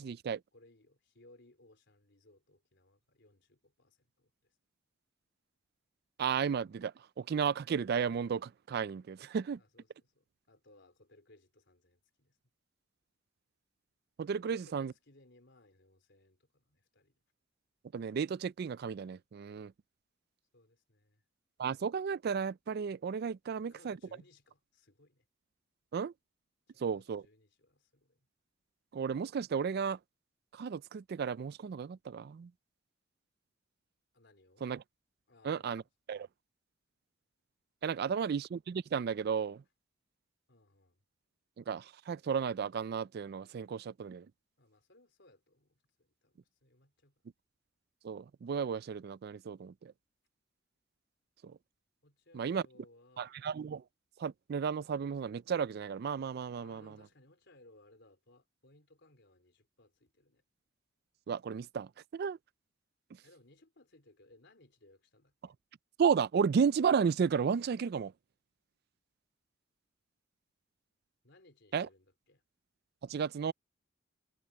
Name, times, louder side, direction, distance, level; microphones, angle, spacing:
voice 1, 0.0-0.4 6.2-9.6 14.2-14.9 17.9-19.7 21.6-24.0 25.9-26.1 26.8-27.2 28.9-30.0 30.5-32.5 34.6-34.8 35.4-35.8 36.1-36.3 37.8-39.6 41.6-44.3 48.0-49.9 51.4-51.6 52.3-52.6 53.2-53.8 54.2-57.0 61.3-62.4 65.4-65.5 66.0-68.1 71.7-71.9 73.0-73.5, right 6 dB, 55° right, 0.3 m, -33 dB
voice 2, 0.5-4.6 9.6-12.4 14.4-17.2 20.5-21.2 23.7-25.3 26.7-28.3 34.1-34.7 35.3-35.8 40.5-41.0 44.6-47.2 52.0-53.4 56.6-60.4 63.2-65.5 71.2-72.4, left 2 dB, 65° left, 4.2 m, -63 dB
head